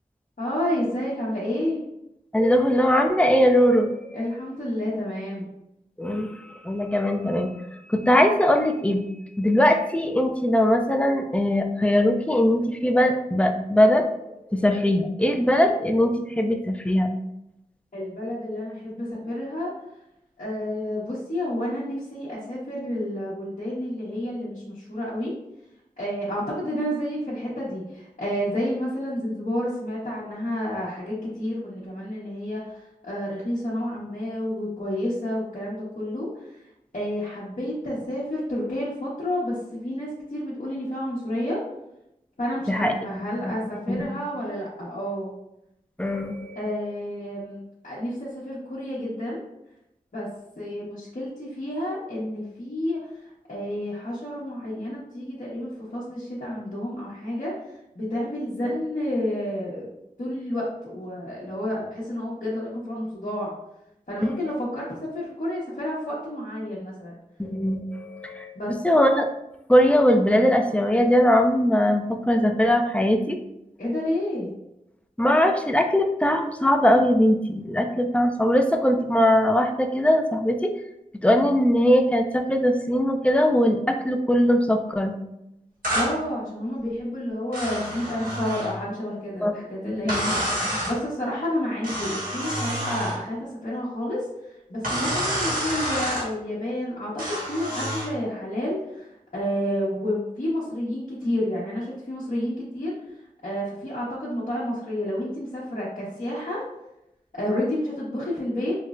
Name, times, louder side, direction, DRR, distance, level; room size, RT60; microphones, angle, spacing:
voice 1, 0.4-1.8 4.1-5.5 17.9-19.7 20.4-25.3 26.0-36.7 36.9-41.6 42.4-45.3 46.5-49.4 50.1-50.3 50.6-57.5 57.9-59.9 60.2-63.5 64.1-64.9 65.1-67.1 68.5-68.7 73.8-74.5 85.9-106.6 107.3-108.7, left 1 dB, 60° left, -8 dB, 1.0 m, -30 dB
voice 2, 2.3-4.0 6.0-6.3 6.6-7.5 7.9-9.0 9.4-14.1 14.5-17.1 42.7-42.9 43.4-43.5 43.9-44.0 46.0-46.7 64.2-64.4 67.4-68.5 68.8-69.3 69.7-73.4 75.2-80.7 81.2-85.2 89.4-89.5 89.8-90.3, equal, 10° left, 4 dB, 0.4 m, -21 dB
sound 1, 85.8-86.1 87.5-88.7 90.1-91.0 91.8-93.2 94.8-96.3 97.2-98.1, equal, 80° right, 1.4 m, -28 dB
4.4 x 2.0 x 2.4 m, 0.86 s
wide cardioid pair, 40°, 15 cm